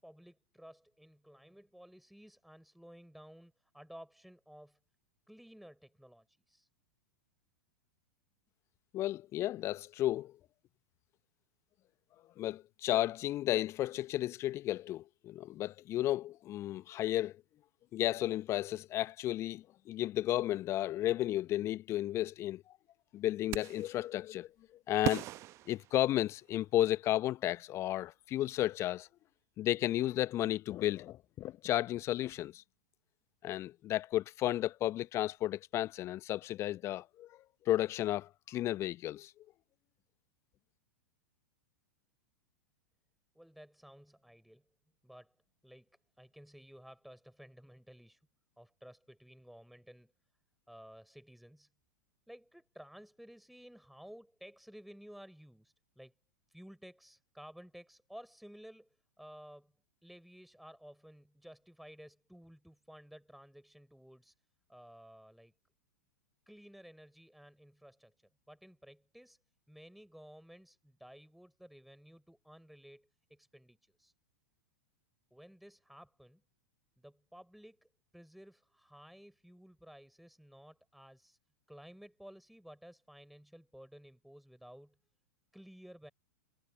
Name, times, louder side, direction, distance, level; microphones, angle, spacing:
voice 1, 0.0-4.8 5.3-6.7 43.3-44.6 45.0-45.4 45.6-48.2 48.6-50.1 50.7-51.7 52.3-56.1 56.5-58.9 59.2-59.7 60.0-64.3 64.7-65.5 66.5-68.1 68.5-69.4 69.7-74.1 75.3-76.4 77.0-81.4 81.7-85.0 85.5-86.1, equal, ahead, 5.9 m, -55 dB
voice 2, 8.9-10.4 12.4-17.4 17.9-22.8 23.1-24.5 24.9-25.3 25.7-29.1 29.6-32.6 33.4-39.3, left 14 dB, 30° left, 1.1 m, -33 dB
sound 1, 23.5-24.0 25.0-26.6, right 16 dB, 35° right, 1.0 m, -38 dB
figure-of-eight pair, 95°, 9 cm